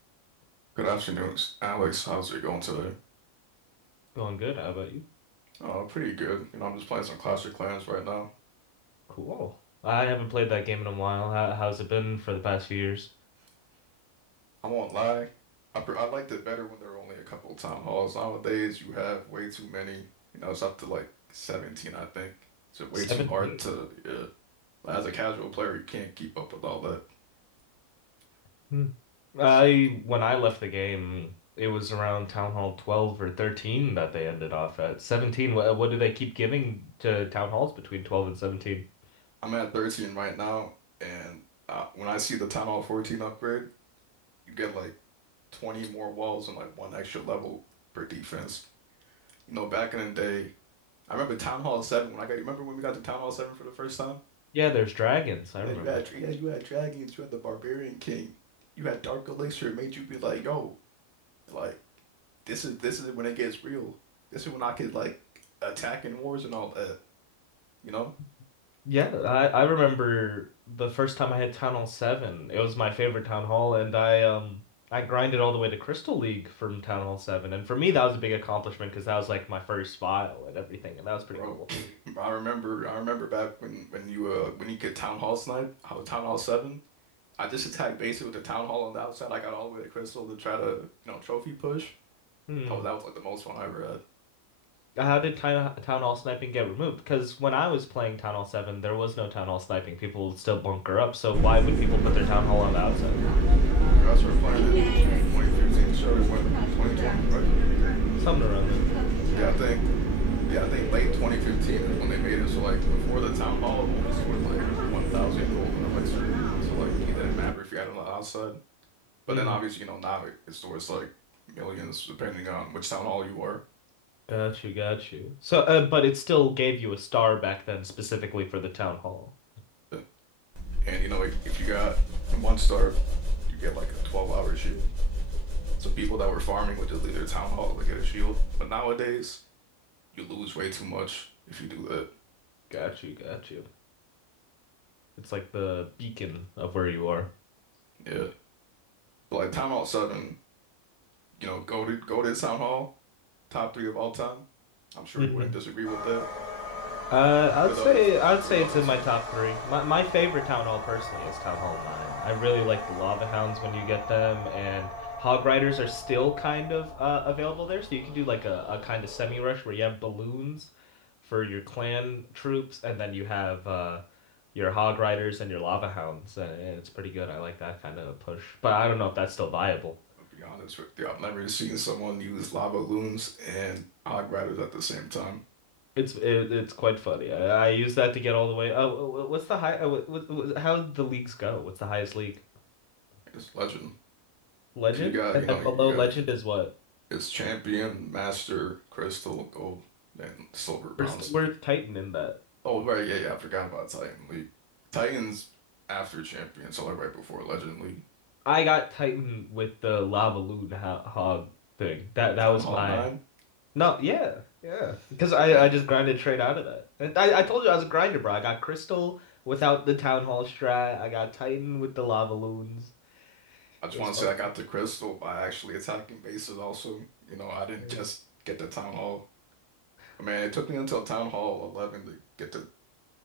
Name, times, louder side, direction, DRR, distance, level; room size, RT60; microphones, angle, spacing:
voice 1, 0.8-2.9 5.6-8.3 14.6-15.3 15.8-20.0 20.3-21.0 21.3-22.3 22.7-24.3 24.8-27.0 39.4-40.7 41.0-41.4 41.7-43.7 44.5-44.9 45.5-47.6 47.9-48.6 49.5-50.5 51.1-54.2 55.6-58.3 58.8-60.8 61.5-61.7 62.5-63.9 64.3-65.1 65.6-66.9 67.8-68.1 81.3-86.8 87.4-91.9 92.7-94.0 103.9-104.8 105.3-106.5 106.8-107.5 109.3-109.8 110.5-114.6 114.9-116.3 116.6-118.6 119.3-121.1 121.5-123.6 129.9-130.0 130.8-132.0 132.3-132.9 133.5-134.9 135.8-139.4 140.1-142.0 148.1-148.3 149.3-150.3 151.4-152.9 153.5-154.4 154.9-156.2 157.6-158.0 158.4-159.1 180.3-185.4 193.3-193.9 194.9-196.1 197.1-199.8 200.1-201.3 202.6-204.5 204.9-205.4 205.9-208.0 212.4-213.2 215.0-215.1 215.5-215.7 223.8-228.1 228.5-229.2 230.2-232.7, right 7 dB, 65° right, 3 dB, 0.9 m, -33 dB
voice 2, 4.2-5.0 9.2-9.5 9.8-13.1 22.9-23.6 28.7-28.9 29.3-31.3 31.6-38.8 54.5-55.9 68.9-74.6 74.9-81.4 92.5-92.8 95.0-103.2 108.2-108.8 119.3-119.6 124.3-129.2 142.7-143.6 145.2-147.3 155.2-155.5 157.1-170.6 171.3-174.0 174.6-179.9 186.0-192.3 194.8-195.2 195.5-196.7 201.0-202.3 208.5-211.5 211.8-213.0 213.8-222.9 223.9-224.3 227.8-228.0 230.0-230.1, left 8 dB, 75° left, 7 dB, 1.0 m, -27 dB
sound 1, 101.3-117.5, right 2 dB, 85° right, 0.4 m, -23 dB
sound 2, 130.6-138.8, equal, 45° right, 0.6 m, -26 dB
sound 3, 155.8-169.4, left 2 dB, 40° left, 0.5 m, -37 dB
2.5 x 2.1 x 3.2 m, 0.30 s
omnidirectional pair, 1.5 m